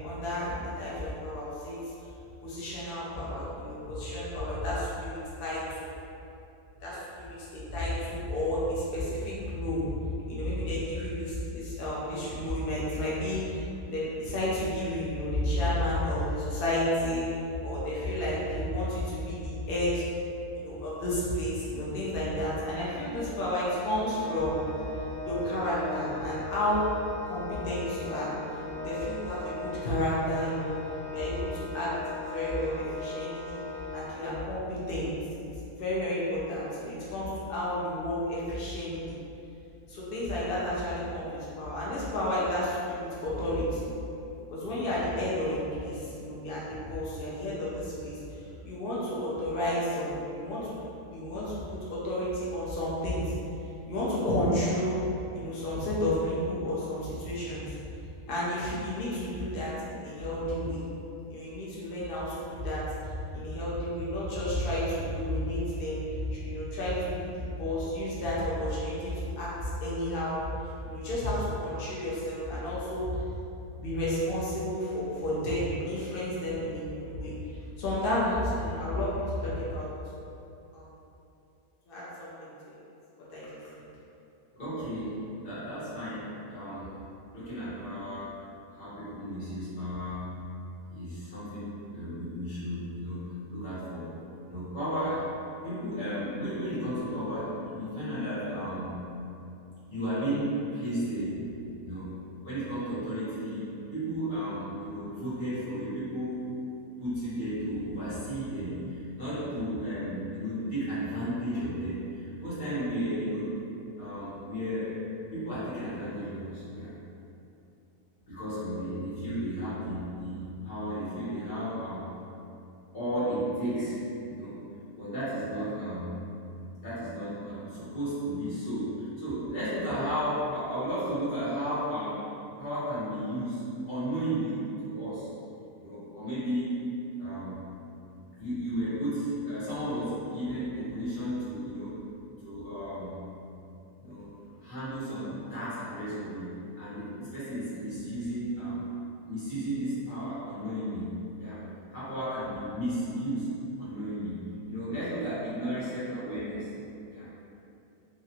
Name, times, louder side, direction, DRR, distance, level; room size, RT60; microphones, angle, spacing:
voice 1, 0.0-1.8 2.4-5.9 6.8-9.9 10.3-17.2 17.6-20.0 20.5-24.6 25.2-26.8 27.3-28.3 28.7-30.8 31.1-31.9 32.3-33.6 33.9-35.1 35.8-39.1 39.9-43.9 44.5-48.2 48.6-50.7 51.1-53.3 53.9-55.0 55.3-57.7 58.3-60.8 61.3-62.8 63.3-66.0 66.3-70.4 70.8-73.1 73.8-77.3 77.8-79.9 80.7-80.8 81.9-82.7 83.3-83.6, left 1 dB, 90° left, -7 dB, 0.4 m, -31 dB
Organ, 24.0-34.8, left 2 dB, 75° left, 1.2 m, -38 dB
voice 2, 84.6-86.9 87.3-88.3 88.7-90.3 90.9-94.1 94.5-95.3 95.6-99.0 99.9-101.4 101.8-102.1 102.4-106.5 107.0-113.5 114.0-115.0 115.3-116.9 118.3-122.1 122.9-124.0 124.3-124.6 125.0-126.2 126.8-132.2 132.6-135.3 135.8-136.8 137.2-137.6 138.4-142.0 142.4-143.2 144.0-144.3 144.6-148.8 149.3-151.6 151.9-156.7 157.1-157.3, equal, 35° left, -13 dB, 1.1 m, -34 dB
3.0 x 2.4 x 2.8 m, 2.8 s
omnidirectional pair, 1.7 m